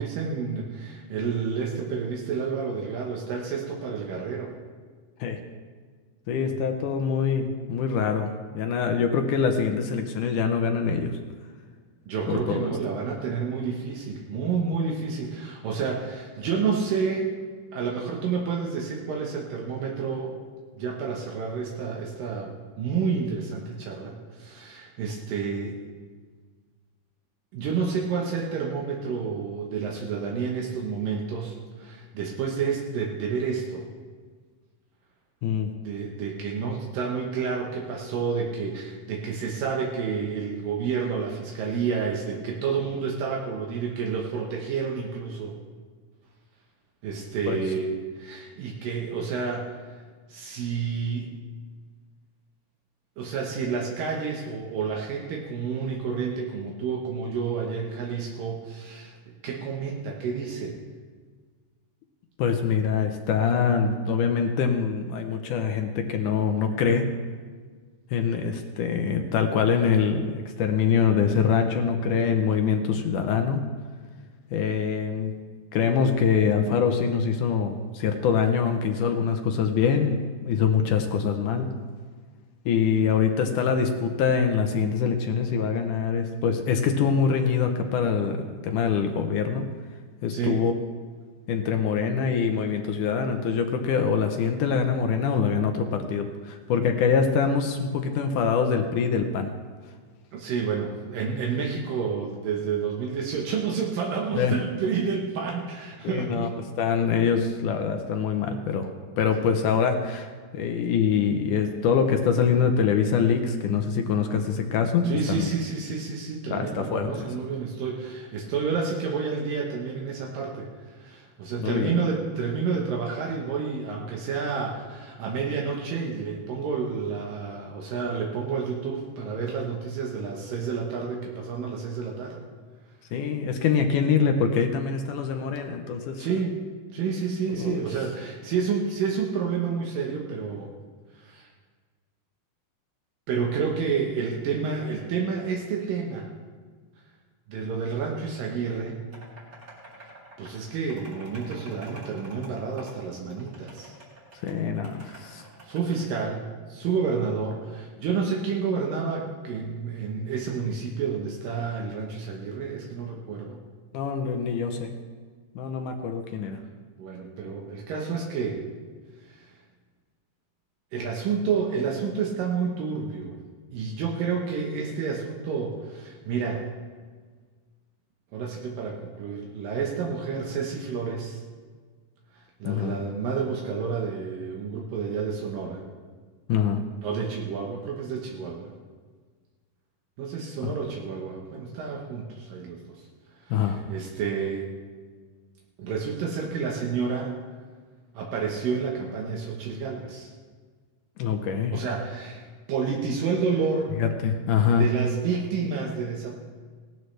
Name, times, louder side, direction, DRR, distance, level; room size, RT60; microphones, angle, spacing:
voice 1, 0.0-4.5 12.1-17.3 17.7-20.4 20.8-25.8 27.5-33.8 35.8-45.6 47.0-49.9 50.3-51.3 53.2-59.1 59.4-60.8 90.3-90.6 100.3-106.5 109.4-109.5 115.0-132.4 136.2-136.5 136.9-140.7 141.2-141.5 143.3-146.3 147.5-149.0 150.4-153.9 155.6-163.6 167.0-168.6 169.2-169.5 170.9-173.4 173.7-176.6 178.3-181.4 182.6-185.8 187.0-188.7 190.2-193.0 193.5-194.7 195.8-197.3 198.1-200.3 201.7-203.9 204.8-206.4, right 6 dB, 80° right, -1 dB, 2.8 m, -29 dB
voice 2, 6.3-11.1 12.3-12.7 35.4-35.7 47.5-47.6 62.4-67.1 68.1-73.6 74.5-75.3 75.7-81.7 82.7-89.7 90.2-90.7 91.5-99.5 104.3-104.6 106.0-108.9 109.2-115.5 116.5-117.3 121.6-122.0 133.1-136.3 137.5-137.8 154.4-155.4 163.9-164.9 165.6-166.6 182.6-182.9 186.5-186.8 190.6-190.7 193.5-193.8 201.2-201.8 204.0-204.9, left 6 dB, 75° left, 5 dB, 2.2 m, -24 dB
sound 1, 149.1-150.5 150.9-152.5 152.7-152.9 153.3-156.0, right 1 dB, 35° right, 3.7 m, -47 dB
18.0 x 12.5 x 3.3 m, 1.5 s
omnidirectional pair, 3.9 m